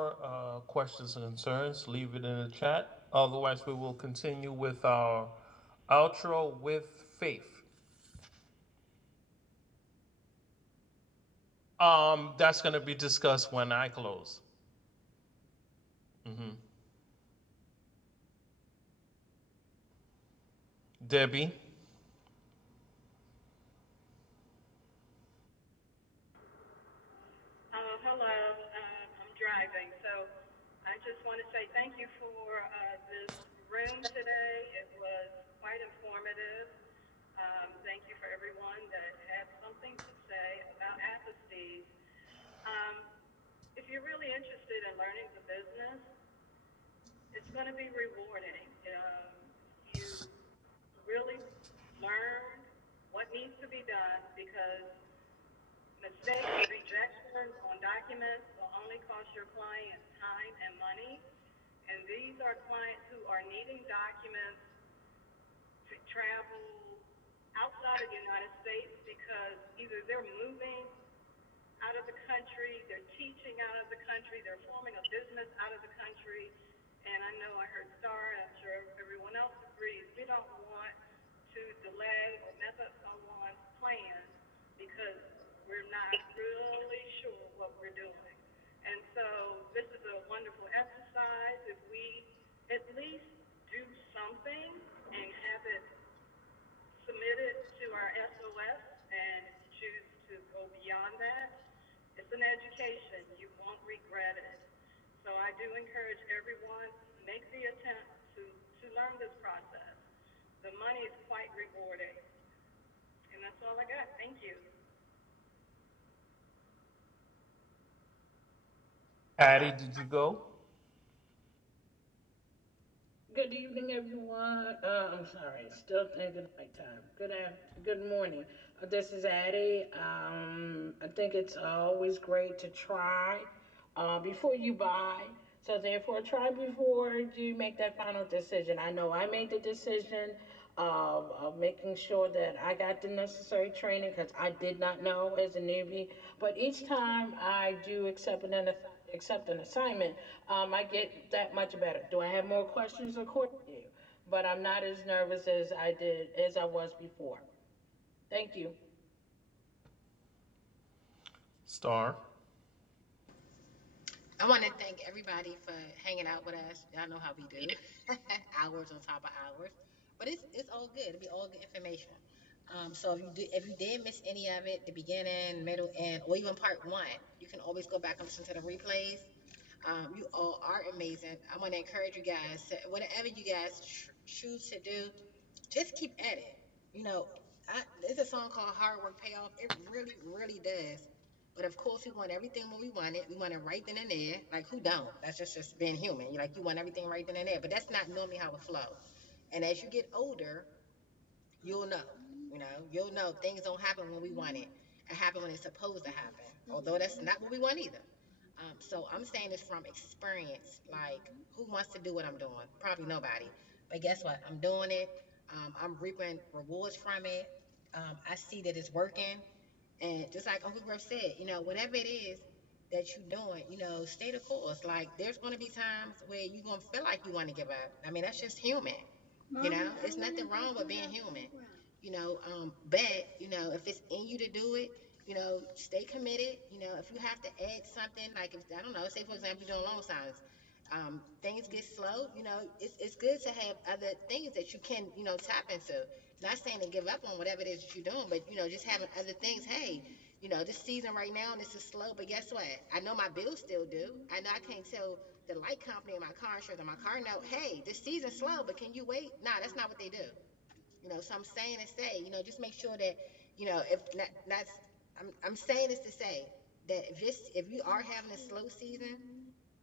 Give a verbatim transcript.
uh, questions and concerns, leave it in the chat. Otherwise, we will continue with our outro with faith. Um, that's going to be discussed when I close. Mm-hmm. Debbie? Uh, hello. Um, I'm driving, so I just want to say thank you for uh, this room today. It was quite informative. Um, thank you for everyone that had something to say about apostasy. Um, if you're really interested in learning the business, it's going to be rewarding. Um, you really learn what needs to be done, because mistakes, rejections on documents will only cost your client time and money. And these are clients who are needing documents to travel outside of the United States because either they're moving out of the country, they're teaching out of the country, they're forming a business out of the country. And I know I heard Star, I'm sure everyone else agrees, we don't want to delay or mess up someone's plans because we're not really sure what we're doing. And so this is a wonderful exercise. If we at least do something and have it submitted to our S O S and choose to go beyond that, it's an education. You won't regret it. So I do encourage everyone, make the attempt to, to learn this process. The money is quite rewarding. And that's all I got. Thank you. Addie, did you go? Good evening, everyone. Uh, I'm sorry, still taking my time. Good afternoon. Good morning. Uh, this is Addie. Um, I think it's always great to try uh, before you buy. So therefore, try before you make that final decision. I know I made the decision of, of making sure that I got the necessary training because I did not know as a newbie. But each time I do accept an assignment, accept an assignment, um, I get that much better. Do I have more questions? Of course I do, but I'm not as nervous as I did, as I was before. Thank you. Star? I want to thank everybody for hanging out with us. Y'all know how we do. Hours on top of hours. But it's it's all good. It'll be all good information. Um, so if you do, if you did miss any of it, the beginning, middle, end, or even part one, you can always go back and listen to the replays. Um, you all are amazing. I want to encourage you guys, to, whatever you guys tr- choose to do, just keep at it. You know, I, there's a song called Hard Work Pay Off. It really, really does. But of course, we want everything when we want it. We want it right then and there. Like, who don't? That's just, just being human. You're like, you want everything right then and there. But that's not normally how it flows. And as you get older, you'll know. You know, you'll know things don't happen when we want it. It happen when it's supposed to happen. Although that's not what we want either. Um, so I'm saying this from experience. Like, who wants to do what I'm doing? Probably nobody. But guess what? I'm doing it. Um, I'm reaping rewards from it. Um, I see that it's working. And just like Uncle Griff said, you know, whatever it is that you're doing, you know, stay the course. Like, there's going to be times where you're going to feel like you want to give up. I mean, that's just human. You know, there's nothing wrong with being human. You know, um, but, you know, if it's in you to do it, you know, stay committed. You know, if you have to add something, like, if, I don't know, say, for example, you're doing loan signs, um, things get slow, you know, it's it's good to have other things that you can, you know, tap into. Not saying to give up on whatever it is that you're doing, but, you know, just having other things. Hey, you know, this season right now, this is slow, but guess what? I know my bills still do. I know I can't tell the light company and my car insurance and my car note, hey, this season's slow, but can you wait? Nah, that's not what they do. You know, so I'm saying to say, you know, just make sure that, you know, if not, that's, I'm, I'm saying this to say that if this, if you are having a slow season,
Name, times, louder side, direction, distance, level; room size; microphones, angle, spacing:
voice 1, 0.0-5.3 5.9-6.9 7.2-7.4 11.8-14.4 16.3-16.6 21.0-21.5 49.9-50.2 56.4-56.7 119.4-120.4 161.7-162.2, right 1 dB, 5° right, 0.9 m, -31 dB
voice 2, 26.3-112.6 113.2-114.9 120.0-120.1, left 2 dB, 70° left, 1.9 m, -42 dB
voice 3, 123.3-133.5 133.7-135.3 135.6-157.4 158.3-158.7, right 1 dB, 20° left, 1.2 m, -35 dB
voice 4, 163.3-169.7 170.2-185.1 185.7-186.5 186.9-187.3 187.7-191.0 191.6-200.6 201.6-204.7 205.1-215.1 215.5-217.5 217.9-219.4 220.0-222.4 222.9-229.0 229.5-240.6 240.9-246.1 246.4-260.4 261.0-264.8 265.2-266.5 266.8-269.5, left 4 dB, 50° left, 1.0 m, -39 dB
30.0 x 28.5 x 5.9 m
head